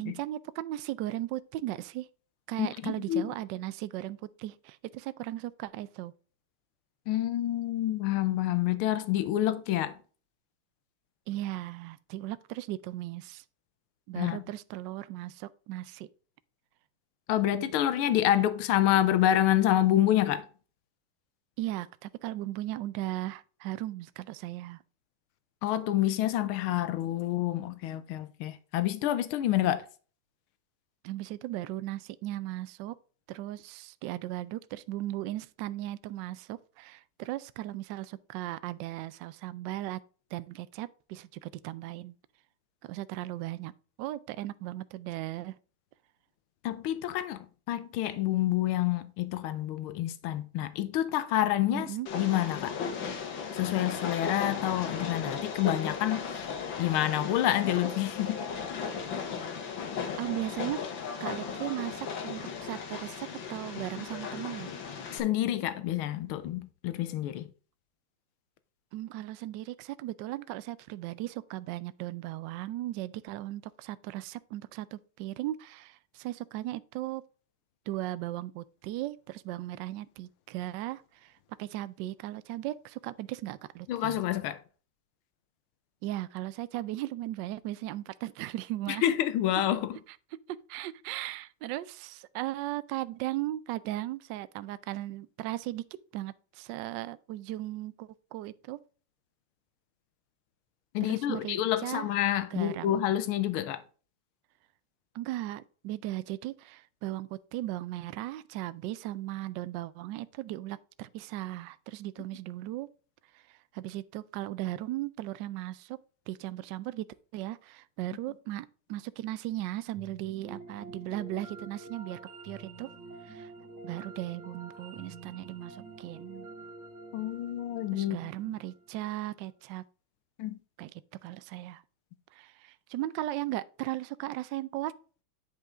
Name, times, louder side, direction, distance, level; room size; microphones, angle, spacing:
voice 1, 0.0-2.1 2.5-6.1 11.3-13.4 14.1-16.1 21.6-24.8 31.0-32.9 33.3-40.0 40.3-42.1 42.8-43.7 44.0-45.5 51.7-52.1 60.2-60.8 61.2-64.7 68.9-77.2 77.9-81.3 81.6-84.2 86.0-89.0 90.5-95.8 96.1-98.8 101.0-102.1 102.5-103.0 105.1-112.9 113.5-116.0 116.3-117.1 117.3-122.9 123.2-123.5 123.8-126.5 127.9-129.8 130.8-130.9 131.2-131.8 132.3-134.9, right 15 dB, 75° right, 1.0 m, -37 dB
voice 2, 2.6-3.3 7.1-9.9 14.2-14.4 17.3-20.5 25.6-29.9 46.6-52.8 53.5-56.5 56.8-58.5 65.1-67.5 83.9-84.6 88.9-90.0 100.9-103.8 127.1-128.2 130.4-130.6, left 12 dB, 80° left, 1.6 m, -28 dB
Train, 52.1-65.2, left 6 dB, 65° left, 1.9 m, -36 dB
sound 1, 119.9-129.1, right 3 dB, 40° right, 1.9 m, -48 dB
9.1 x 5.3 x 3.6 m
omnidirectional pair, 2.4 m